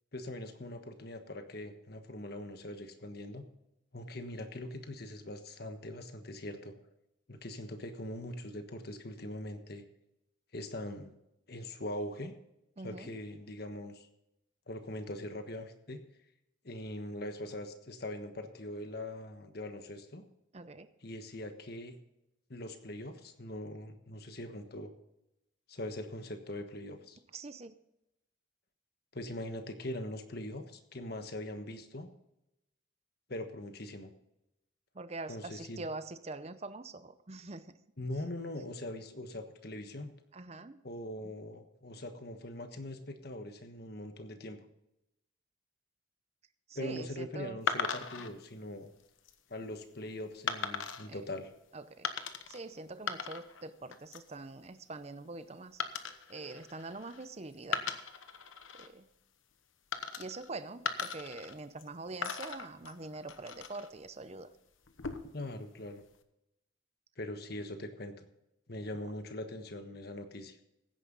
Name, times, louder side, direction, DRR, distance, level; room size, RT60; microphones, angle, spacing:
voice 1, 0.1-3.4 3.9-6.7 7.3-9.8 10.5-11.1 11.5-12.3 12.8-14.1 14.7-16.0 16.6-20.2 21.0-21.9 22.5-24.9 25.7-27.2 29.1-32.1 33.3-34.1 35.3-35.8 38.0-40.1 40.8-44.7 46.7-48.9 49.5-51.5 65.3-66.0 67.2-68.3 68.7-70.6, left 1 dB, 55° left, 7 dB, 1.4 m, -42 dB
voice 2, 12.8-13.1 20.5-20.9 27.3-27.7 34.9-37.7 40.3-40.8 41.2-41.3 46.7-47.6 51.1-51.2 51.7-52.1 52.5-55.8 56.3-57.8 58.7-59.1 60.2-64.5, right 3 dB, 35° right, 12 dB, 0.7 m, -44 dB
sound 1, 47.7-48.3 49.0-49.3 50.5-51.1 52.0-52.6 52.9-53.6 53.9-54.3 55.8-57.3 57.6-58.9 59.9-60.5 60.9-61.9 62.2-63.9 64.8-65.5, left 5 dB, 90° left, 1.0 m, -38 dB
16.0 x 9.7 x 4.0 m, 0.86 s
head